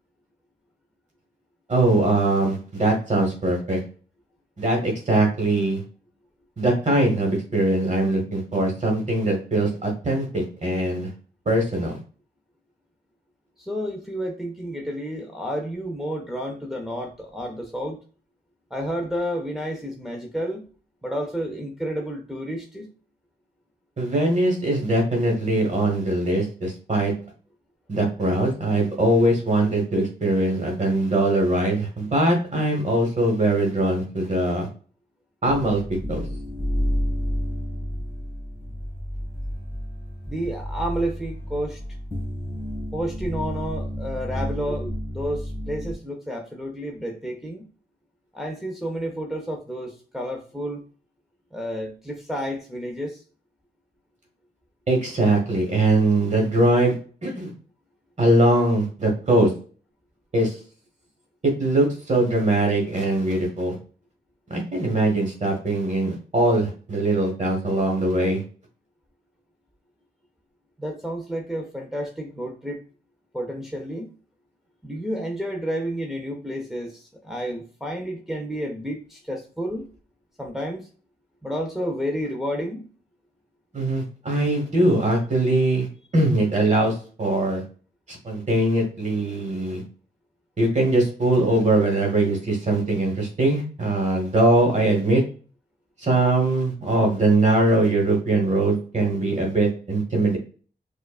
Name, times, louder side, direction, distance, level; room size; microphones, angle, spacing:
voice 1, 1.7-3.8 4.6-5.8 6.6-11.1 11.4-12.0 24.0-27.1 27.9-34.7 35.4-36.3 54.9-57.5 58.2-59.5 60.3-60.6 61.6-63.7 64.5-68.4 83.7-85.9 86.1-87.6 88.1-89.8 90.6-95.2 96.0-100.4, right 2 dB, 45° right, 1.2 m, -21 dB
voice 2, 13.6-18.0 18.7-20.7 21.0-22.9 40.3-41.8 42.9-47.7 48.3-50.8 51.5-53.2 70.8-72.8 73.3-74.1 74.8-79.9 80.4-80.9 81.4-82.9, equal, ahead, 0.7 m, -30 dB
sound 1, 35.4-46.0, equal, 15° left, 1.8 m, -30 dB
4.5 x 2.5 x 2.3 m
cardioid pair, 60°, 17 cm